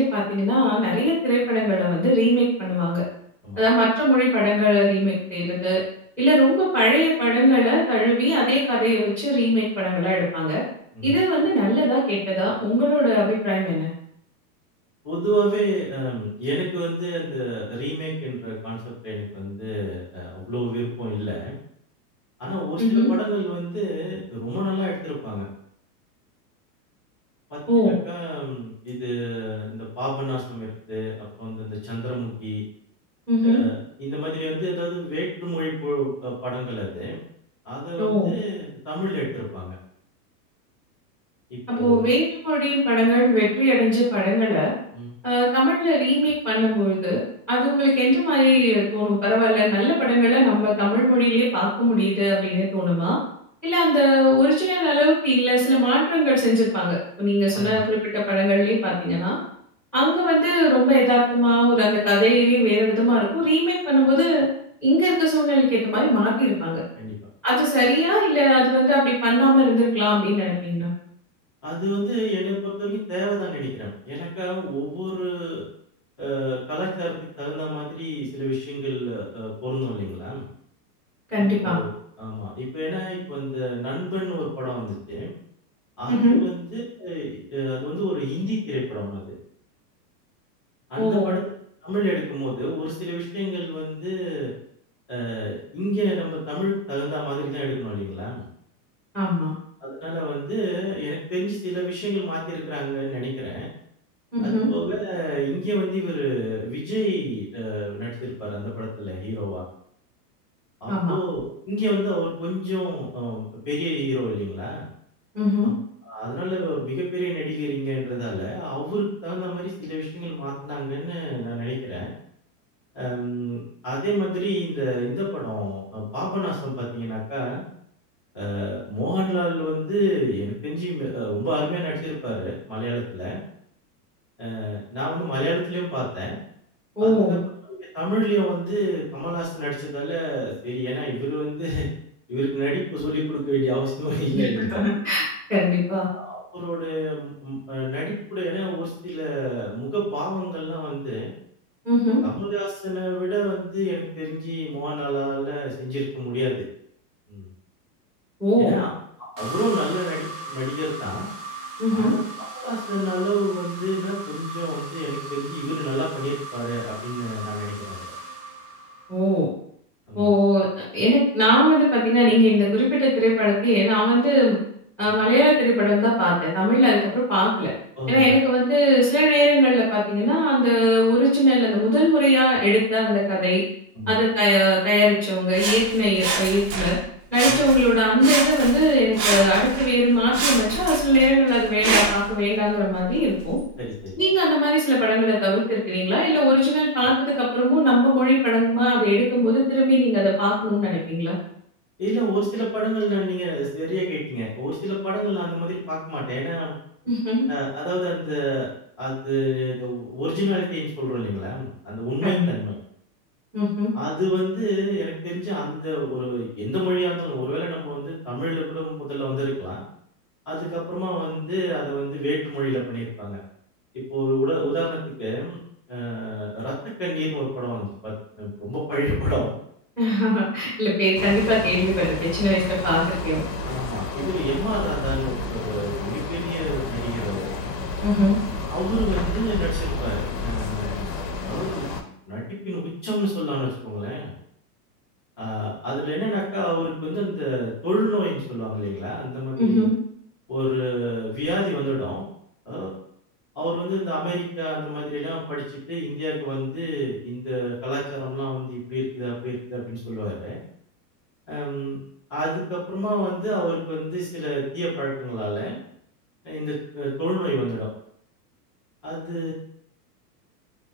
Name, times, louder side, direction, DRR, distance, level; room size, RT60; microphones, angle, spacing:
voice 1, 0.0-3.0 3.6-5.8 6.2-10.6 11.0-13.9 22.8-23.1 27.7-27.9 33.3-33.6 38.0-38.3 41.7-44.7 45.2-47.2 47.5-53.2 53.6-59.4 59.9-64.4 64.8-66.8 67.4-70.9 81.3-81.8 86.1-86.4 91.0-91.4 99.1-99.5 104.3-104.7 110.9-111.1 115.3-115.7 137.0-137.4 144.3-146.1 151.8-152.2 158.4-158.8 161.8-162.1 169.1-169.5 170.1-174.5 175.0-177.7 178.1-183.6 184.1-187.0 187.3-193.6 194.2-201.4 207.1-207.5 212.2-212.5 213.5-213.9 230.0-233.4 238.0-238.4 249.6-249.9, equal, 5° left, -11 dB, 0.7 m, -20 dB
voice 2, 15.0-21.6 22.4-25.5 27.5-32.6 33.4-37.2 37.6-39.7 41.5-42.1 44.9-45.1 57.5-57.8 66.9-67.1 71.6-75.6 76.2-80.4 81.4-81.9 82.2-85.3 86.0-89.2 90.9-91.4 91.8-94.5 95.1-98.4 99.8-103.7 104.4-109.6 110.8-114.9 115.6-115.7 116.1-122.1 122.9-127.6 128.3-133.4 134.4-136.4 137.0-137.4 137.7-141.9 142.3-144.8 146.1-151.3 152.2-156.6 157.3-157.5 158.6-158.9 159.3-161.3 161.9-162.2 162.5-168.0 170.1-170.3 178.0-178.3 183.9-184.2 187.4-187.6 193.8-194.2 202.0-206.8 207.5-208.7 209.0-212.7 213.9-219.8 220.5-223.4 223.9-225.6 225.9-226.7 227.0-229.5 233.6-237.5 238.7-241.1 241.4-244.3 245.4-249.8 250.5-252.2 252.7-252.9 253.6-260.6 261.5-262.0 262.3-265.7 266.4-267.9 269.0-269.5, equal, 20° left, -10 dB, 0.3 m, -28 dB
sound 1, 159.4-169.3, right 2 dB, 45° right, 0.6 m, -37 dB
Sawing, 185.5-187.0 187.3-187.9 188.2-189.9 190.3-192.3 193.0-193.1, right 4 dB, 80° right, 0.7 m, -26 dB
sound 2, 231.2-242.0, left 3 dB, 70° left, 0.5 m, -30 dB
2.6 x 2.0 x 2.3 m, 0.67 s
supercardioid pair, 155°, 49 cm